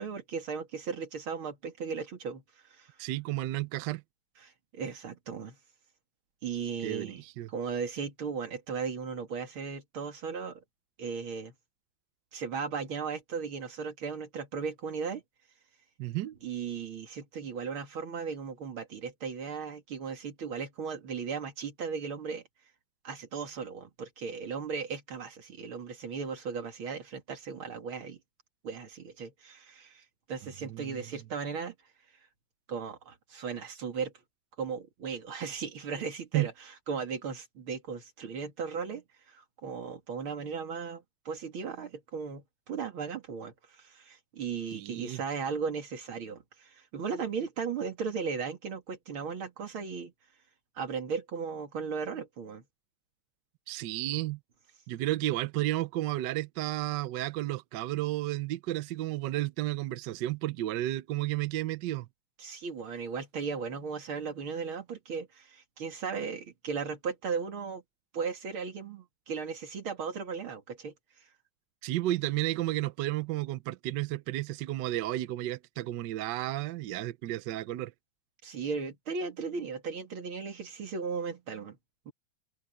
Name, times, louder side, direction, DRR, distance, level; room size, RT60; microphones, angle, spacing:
voice 1, 0.0-2.9 4.4-5.6 6.4-7.2 7.5-10.6 11.0-11.5 12.3-15.2 16.4-22.4 23.0-28.2 28.6-31.7 32.7-34.1 34.6-50.1 50.7-52.6 62.4-67.8 68.1-70.9 78.4-81.8 82.1-82.2, right 5 dB, 85° right, 3.1 m, -36 dB
voice 2, 3.0-4.0 6.8-7.5 16.0-16.3 30.6-31.0 36.3-36.5 44.7-45.2 53.7-54.4 54.9-62.1 71.8-77.9, right 15 dB, 70° right, 1.2 m, -32 dB
open air
omnidirectional pair, 2.2 m